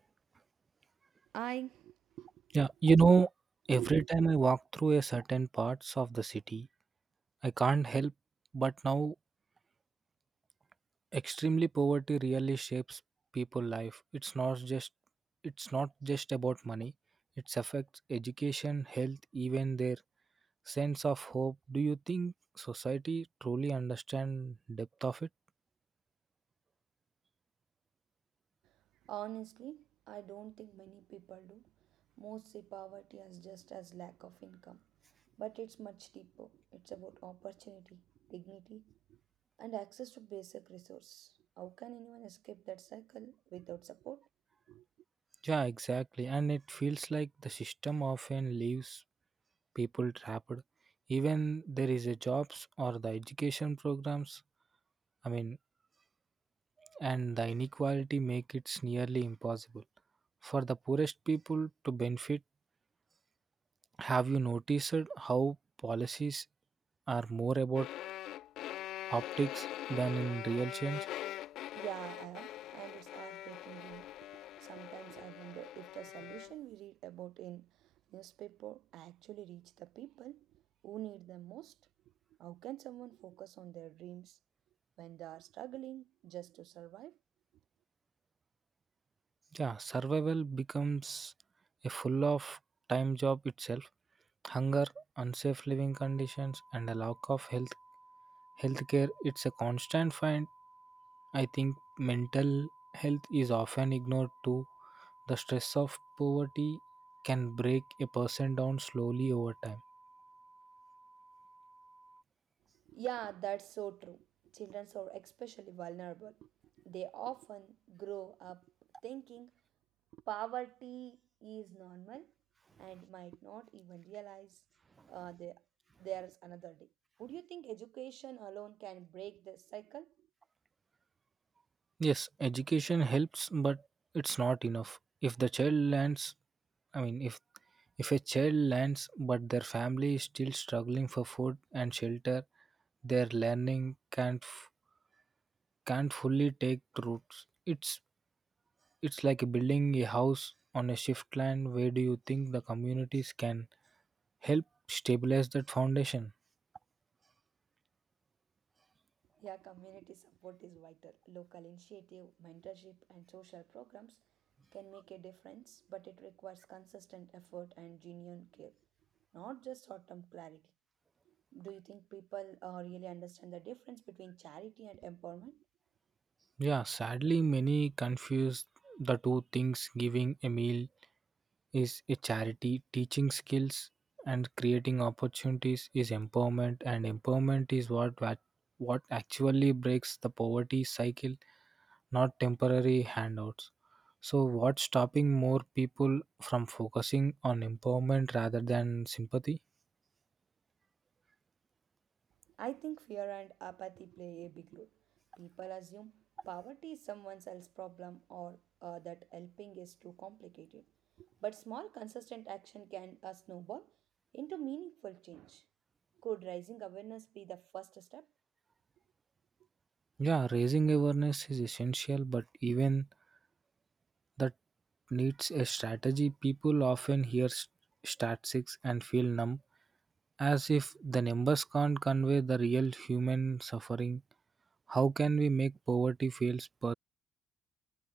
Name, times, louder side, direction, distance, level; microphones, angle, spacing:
voice 1, 1.3-2.6 3.8-4.1 29.0-31.7 32.2-34.8 35.4-39.2 39.6-44.2 44.7-44.8 71.7-81.8 82.4-84.4 85.0-87.2 112.9-114.3 114.5-116.5 116.8-118.7 119.0-119.5 120.1-122.3 122.8-124.6 125.1-125.6 126.0-126.9 127.2-130.3 159.4-164.2 164.7-168.8 169.3-170.6 171.5-175.6 176.9-177.0 202.6-204.9 205.4-210.8 211.2-213.9 214.3-215.6 216.2-218.3, right 14 dB, 90° right, 1.0 m, -46 dB
voice 2, 2.5-3.3 3.7-6.7 7.4-8.1 8.5-9.1 11.1-13.0 13.3-14.9 15.4-16.9 17.5-17.8 18.1-20.0 20.7-25.3 45.4-49.0 49.7-50.6 51.1-54.4 55.2-55.6 56.9-59.8 60.4-62.4 64.0-65.6 65.8-66.4 67.1-67.9 69.1-71.1 89.5-91.3 91.8-92.6 92.9-93.9 94.4-97.7 98.6-100.5 101.3-102.7 102.9-104.6 105.3-106.8 107.2-109.8 132.0-133.8 134.1-136.3 136.9-137.4 138.0-142.4 143.0-144.7 145.9-148.0 149.0-153.6 154.4-154.6 154.9-156.3 176.6-180.9 181.7-183.9 184.2-188.4 188.8-191.4 192.1-193.7 194.2-199.6 220.2-223.1 224.4-224.5 225.1-227.7 228.0-229.6 230.4-234.2 234.9-236.9, right 5 dB, 35° right, 1.3 m, -32 dB
sound 1, 67.7-76.6, left 14 dB, 85° left, 1.6 m, -44 dB
sound 2, 95.9-112.2, right 2 dB, 20° right, 5.6 m, -59 dB
cardioid pair, 90°, 0 cm